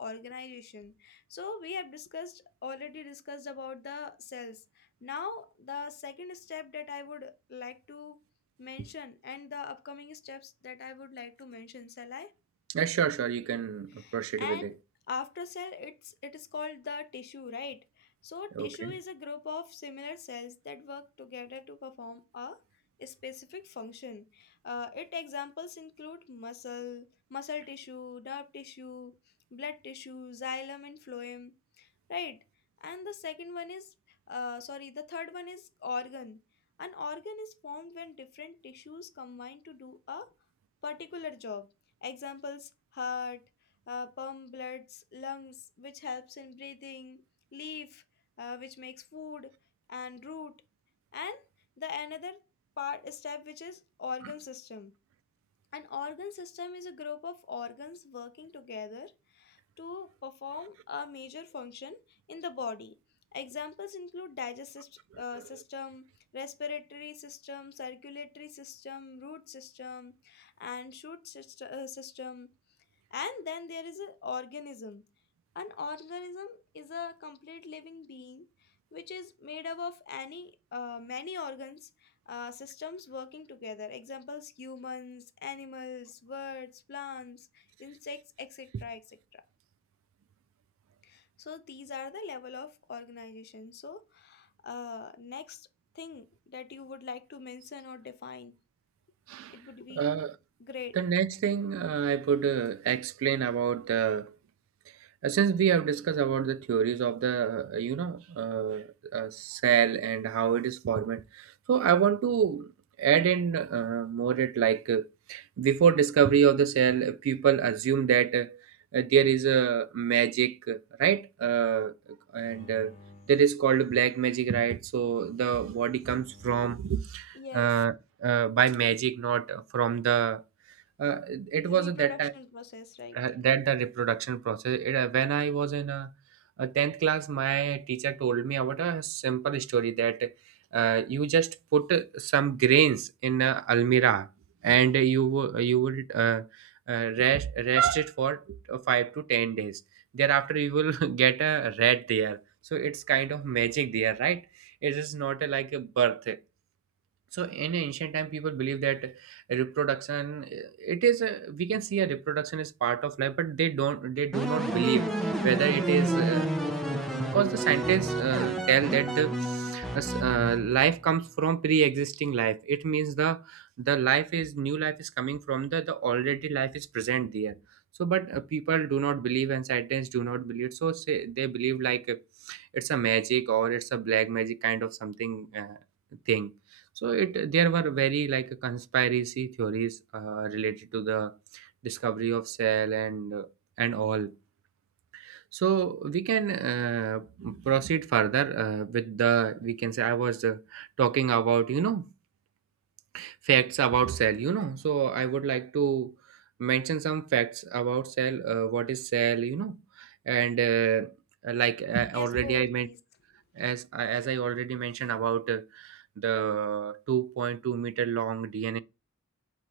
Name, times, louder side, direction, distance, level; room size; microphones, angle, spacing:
voice 1, 0.0-8.2 8.6-12.3 14.0-14.8 15.1-22.6 23.0-29.1 29.5-32.4 32.8-33.9 34.3-36.4 36.8-40.3 40.8-41.7 42.0-43.4 43.9-47.2 47.5-48.0 48.4-49.5 49.9-50.6 51.1-51.4 51.8-52.4 52.8-54.9 55.7-62.0 62.3-62.9 63.3-64.9 65.1-66.0 66.3-72.5 73.1-75.0 75.6-78.5 78.9-89.4 91.0-95.7 95.9-98.5 99.5-100.1 100.6-101.0 127.3-127.7 131.7-133.2 212.1-213.0, left 5 dB, 50° left, 0.5 m, -41 dB
voice 2, 12.7-14.7 18.6-18.9 99.3-99.5 100.0-100.4 100.9-104.3 105.2-112.7 113.0-118.6 118.9-121.9 122.3-122.9 123.3-127.9 128.2-130.4 131.0-132.3 133.1-136.1 136.6-140.3 140.7-144.3 144.6-146.5 146.9-149.8 150.1-152.4 152.7-154.4 154.8-156.4 157.3-166.5 166.9-177.6 178.0-182.2 182.5-185.8 186.3-186.5 187.0-193.5 193.8-194.3 195.1-202.1 203.1-206.1 206.6-211.1 211.4-212.9 213.6-218.8, right 8 dB, 70° right, 0.3 m, -27 dB
sound 1, 122.4-124.3 125.3-126.8, left 2 dB, 30° left, 0.9 m, -56 dB
sound 2, 164.3-171.0, right 1 dB, ahead, 0.5 m, -30 dB
4.0 x 3.0 x 4.4 m
head